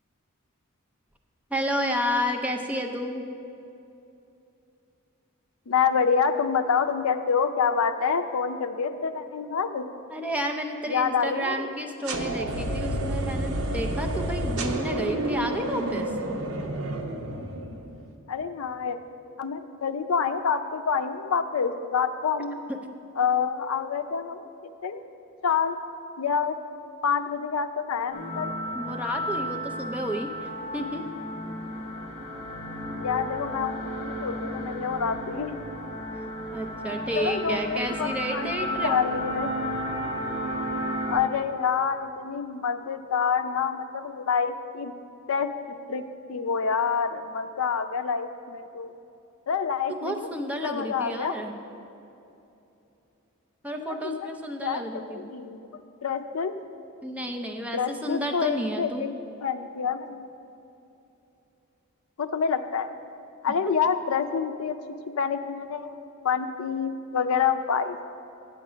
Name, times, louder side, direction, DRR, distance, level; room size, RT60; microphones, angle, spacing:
voice 1, 1.5-3.2 10.1-16.1 28.7-31.0 36.5-39.0 49.9-51.5 53.6-55.2 57.0-59.1, equal, 5° right, 3 dB, 0.5 m, -31 dB
voice 2, 5.7-9.9 10.9-11.7 18.3-19.0 19.4-22.6 23.2-24.4 24.8-25.0 25.4-25.8 26.2-26.6 27.0-28.5 33.0-35.5 37.1-39.5 41.1-44.9 45.3-48.9 49.5-50.3 50.6-51.3 54.0-54.3 54.6-55.7 56.0-56.5 57.6-59.1 59.4-60.2 62.2-62.9 63.4-64.8 65.2-66.0 66.2-68.0, left 6 dB, 70° left, 8 dB, 0.5 m, -27 dB
sound 1, 12.0-18.0, right 1 dB, 75° right, 0.8 m, -30 dB
sound 2, 28.1-41.1, equal, 45° left, 2.0 m, -33 dB
9.0 x 7.3 x 5.0 m, 2.9 s
head